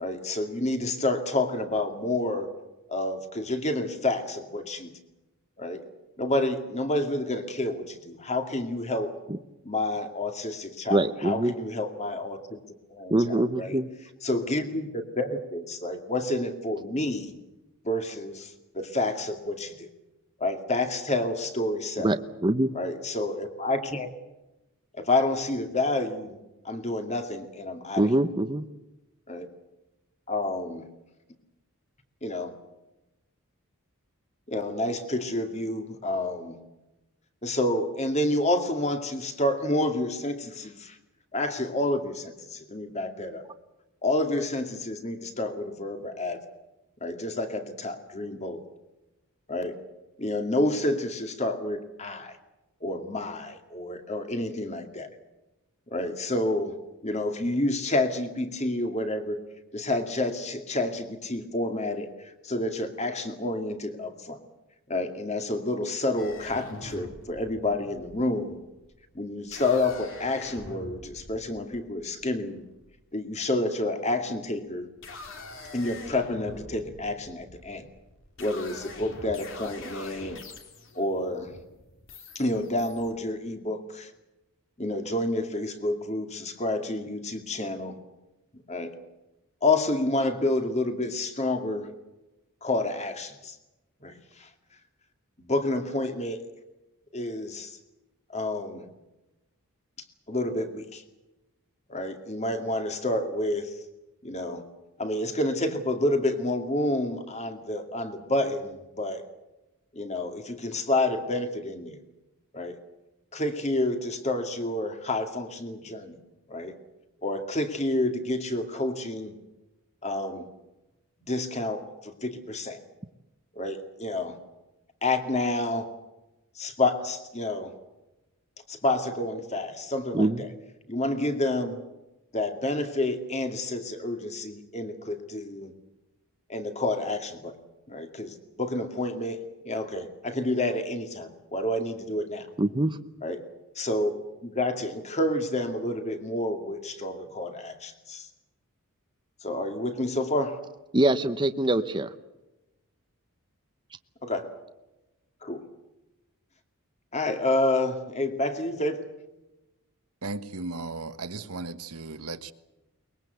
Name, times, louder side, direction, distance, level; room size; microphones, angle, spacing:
voice 1, 0.0-2.5 2.9-4.9 5.6-5.8 6.2-9.1 9.6-12.6 12.9-13.8 14.2-17.3 17.8-19.9 20.4-22.1 22.7-24.1 25.0-26.4 26.6-28.1 29.3-29.5 30.3-30.8 32.2-32.5 34.5-36.6 37.4-41.0 41.3-43.5 44.0-46.4 47.0-48.6 49.5-49.8 50.2-52.4 52.8-55.1 55.9-56.7 57.0-59.4 59.7-62.1 62.4-64.4 64.9-68.5 69.1-72.6 73.1-74.9 75.7-77.8 78.4-80.4 80.9-81.5 82.3-84.1 84.8-88.0 88.7-88.9 89.6-91.9 92.6-93.6 94.0-94.5 95.4-96.4 97.1-97.8 98.3-98.9 100.3-101.0 101.9-103.8 104.2-104.6 105.0-109.2 109.9-112.0 112.5-112.8 113.3-116.2 116.5-116.8 117.2-119.3 120.0-120.5 121.2-122.8 123.5-124.4 125.0-125.9 126.6-127.7 128.7-130.5 130.9-131.8 132.3-135.7 136.5-137.6 137.9-139.4 139.6-142.5 143.2-143.4 143.8-148.3 149.4-150.6 154.2-154.5 155.4-155.7 157.1-159.0, left 2 dB, 30° left, 2.4 m, -29 dB
voice 2, 10.9-11.5 13.1-13.9 22.0-22.7 28.0-28.6 130.1-130.4 142.6-143.0 150.9-152.1, right 1 dB, 20° right, 0.8 m, -24 dB
dist crack squeeelch, 66.2-72.9 74.0-74.4 74.9-83.1, left 2 dB, 60° left, 3.5 m, -45 dB
voice 3, 160.2-162.5, right 3 dB, 85° right, 1.3 m, -36 dB
23.0 x 21.5 x 8.1 m
head